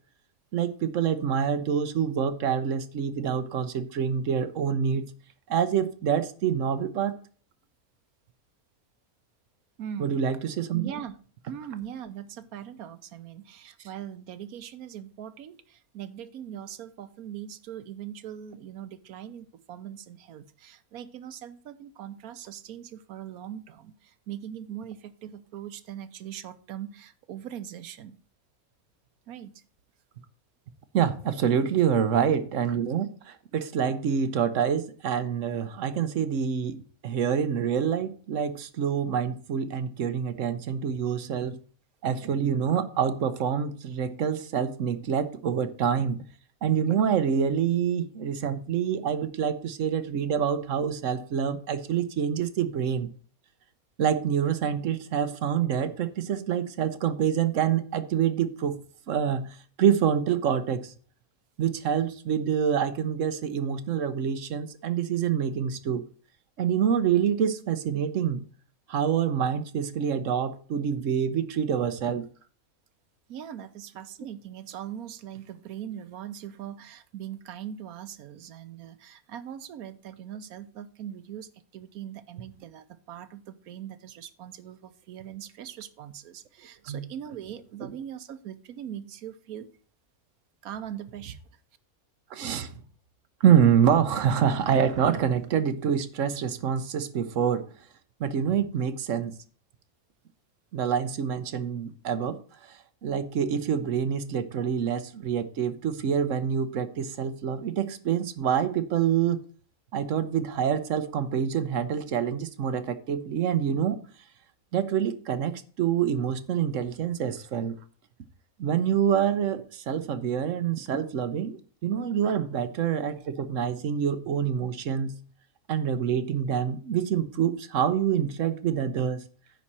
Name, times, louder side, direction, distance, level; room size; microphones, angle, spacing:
voice 1, 0.5-5.0 5.5-7.1 10.0-10.9 30.9-41.6 42.0-46.2 46.6-53.1 54.0-58.8 59.1-60.9 61.6-66.0 66.6-68.4 68.9-72.3 86.9-87.1 92.3-92.7 93.4-97.7 98.2-99.3 100.7-109.4 109.9-114.0 114.7-117.8 118.6-125.2 125.7-129.2, right 8 dB, 65° right, 1.1 m, -26 dB
voice 2, 9.8-10.2 10.8-11.2 11.5-28.2 29.3-29.6 73.3-89.7 90.6-91.4, right 10 dB, 85° right, 1.2 m, -41 dB
9.9 x 4.2 x 7.2 m
omnidirectional pair, 1.5 m